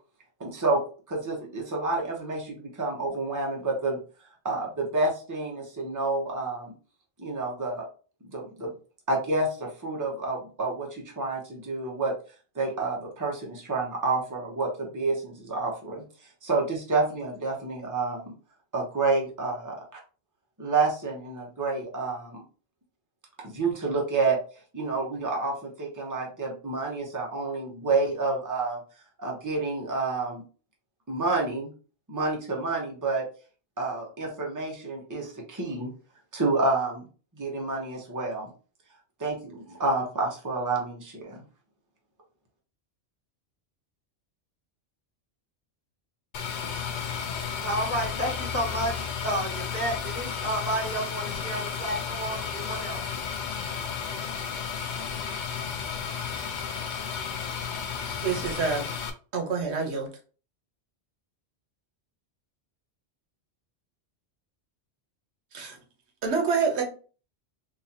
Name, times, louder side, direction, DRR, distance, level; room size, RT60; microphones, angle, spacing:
voice 1, 0.4-0.8 1.1-4.0 4.4-6.7 7.2-7.8 8.3-8.7 9.1-12.1 12.5-16.0 16.4-18.3 18.7-20.0 20.6-22.4 23.4-24.4 24.7-28.8 29.2-30.4 31.1-31.7 32.1-33.3 33.8-35.9 36.3-37.0 37.3-38.5 39.2-41.3, right 3 dB, 20° right, -1 dB, 0.8 m, -29 dB
sound 1, 46.3-59.1, left 7 dB, 55° left, 0.6 m, -33 dB
voice 2, 47.6-53.1, right 1 dB, 15° left, -5 dB, 1.2 m, -31 dB
voice 3, 58.2-58.8 59.3-60.1 65.5-65.8 66.2-66.8, right 5 dB, 80° right, 3 dB, 1.1 m, -27 dB
3.8 x 2.7 x 2.7 m, 0.37 s
omnidirectional pair, 1.1 m